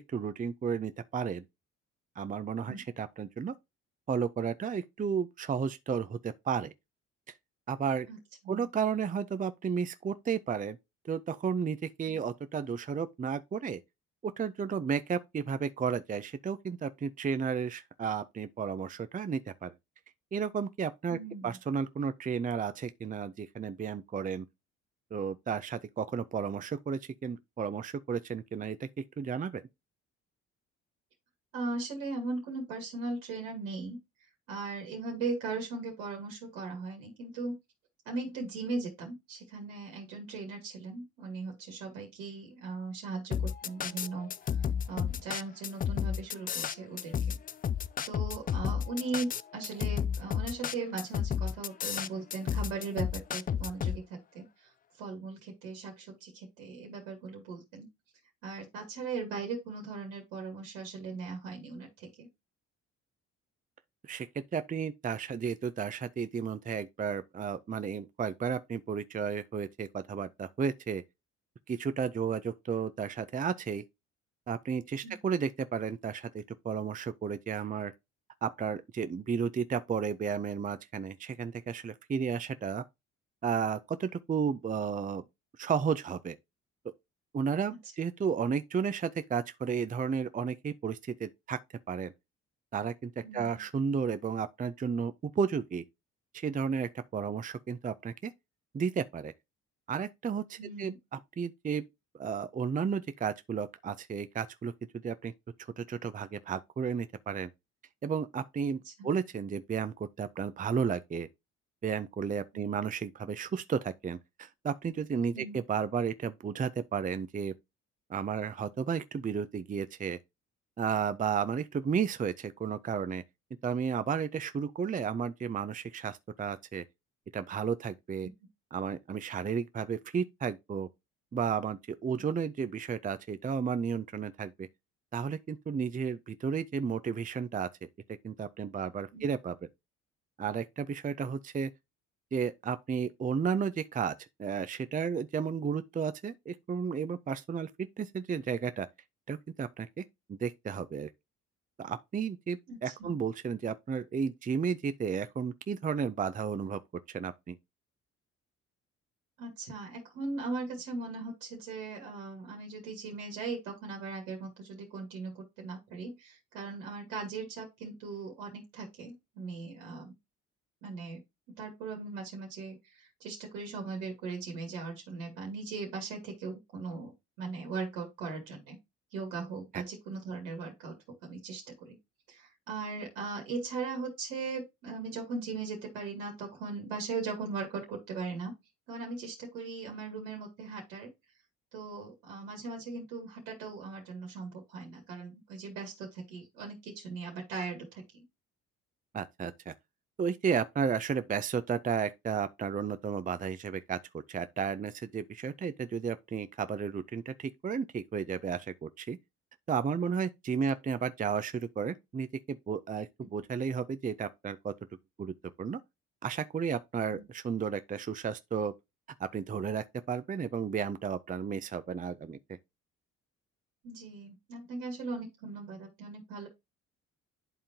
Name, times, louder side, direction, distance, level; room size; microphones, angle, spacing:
voice 1, 0.0-1.4 2.2-3.5 4.1-6.7 7.7-8.1 8.5-10.8 11.0-13.8 14.2-19.7 20.3-21.2 21.4-24.4 25.1-28.9 29.2-29.6 64.0-64.3 64.5-71.0 71.7-73.8 74.5-77.9 78.4-82.8 83.4-85.2 85.6-86.4 86.8-86.9 87.3-91.6 91.9-92.1 92.7-95.8 96.3-98.3 98.7-99.3 99.9-101.8 102.1-104.7 105.0-105.3 105.8-107.5 108.0-108.8 109.0-111.3 111.8-117.5 118.1-120.2 120.8-123.2 123.6-126.8 127.3-128.3 128.7-130.9 131.3-134.7 135.1-137.9 138.2-139.5 140.4-141.7 142.3-148.9 149.3-150.0 150.3-151.1 151.8-156.8 157.1-157.6 179.7-179.8 199.1-199.7 200.2-204.0 204.3-209.2 209.7-214.7 215.2-215.8 216.2-218.7 219.2-222.6, right 6 dB, 25° right, 0.5 m, -33 dB
voice 2, 21.1-21.5 31.5-34.0 34.5-37.6 38.1-47.4 48.1-54.7 55.0-57.9 58.4-62.3 75.0-75.2 93.2-93.6 100.6-101.0 108.8-109.1 112.5-112.7 115.3-115.6 139.1-139.2 152.7-153.1 159.4-170.1 170.8-171.2 171.6-178.8 179.1-181.0 181.2-182.0 182.3-188.5 188.9-191.1 191.7-198.2 217.1-217.2 223.8-226.5, right 4 dB, 90° right, 2.0 m, -39 dB
sound 1, 43.3-54.0, left 8 dB, 30° left, 0.4 m, -32 dB
11.0 x 3.7 x 2.8 m
supercardioid pair, 65°, 32 cm